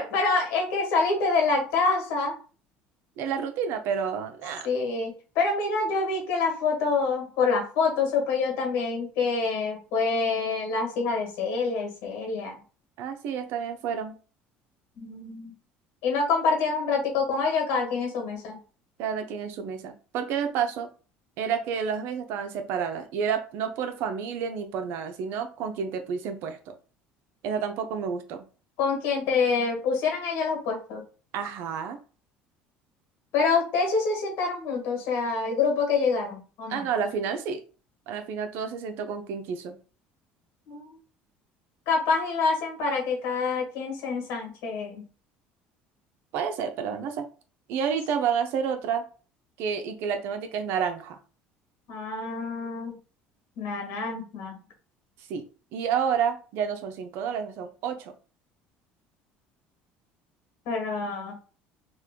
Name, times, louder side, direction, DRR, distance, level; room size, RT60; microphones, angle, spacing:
voice 1, 0.0-2.3 4.6-12.6 15.0-15.5 16.0-18.6 28.8-31.0 33.3-36.8 40.7-41.0 41.9-45.0 51.9-53.0 53.6-54.6 60.6-61.3, left 4 dB, 70° left, 2 dB, 1.5 m, -26 dB
voice 2, 3.2-4.7 13.0-14.1 19.0-20.9 21.4-26.6 27.4-28.4 31.3-32.0 36.7-37.6 38.1-39.8 46.3-47.3 47.7-49.1 49.6-51.2 55.3-55.4 55.7-58.1, right 7 dB, 70° right, 7 dB, 0.6 m, -30 dB
3.1 x 2.4 x 3.6 m, 0.37 s
cardioid pair, 125°, 4 cm